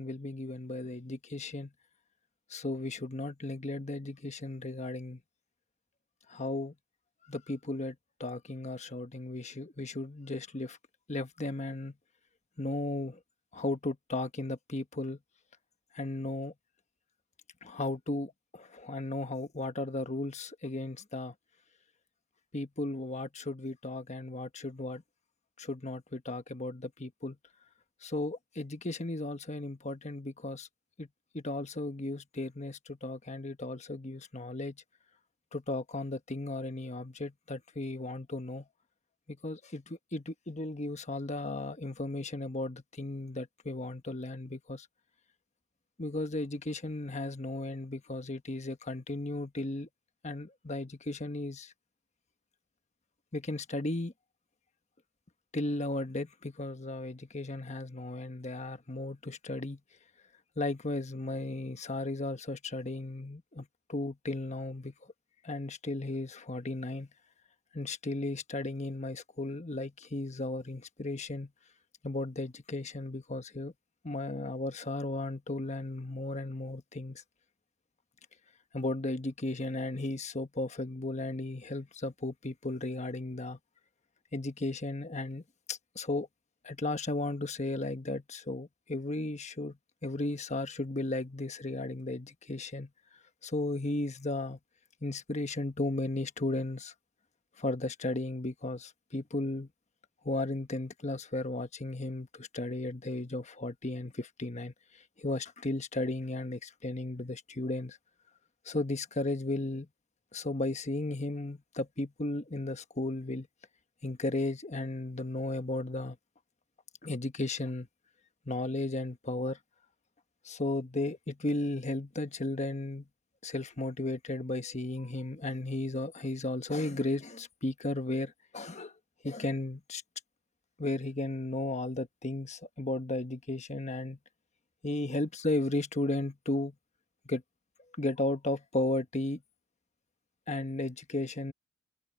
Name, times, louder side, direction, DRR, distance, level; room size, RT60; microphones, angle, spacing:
voice 1, 0.0-1.7 2.5-5.2 6.3-6.7 7.3-10.8 11.1-11.9 12.6-13.2 13.5-15.2 15.9-16.5 17.6-21.3 22.5-25.0 25.6-27.4 28.0-30.7 31.0-31.1 31.3-34.8 35.5-38.7 39.3-44.9 46.0-49.9 50.2-51.7 53.3-54.1 55.5-59.8 60.6-64.9 65.4-67.1 67.7-71.5 72.0-73.7 74.0-77.2 78.7-83.6 84.3-86.3 86.6-92.9 93.4-94.6 95.0-96.9 97.6-99.7 100.2-104.7 105.2-108.0 108.6-109.9 110.3-113.5 114.0-116.2 117.0-117.9 118.5-119.6 120.4-123.1 123.4-128.9 129.2-130.0 130.8-134.2 134.8-136.7 137.2-137.4 138.0-139.4 140.5-141.5, left 2 dB, 35° left, 1.2 m, -35 dB
open air
head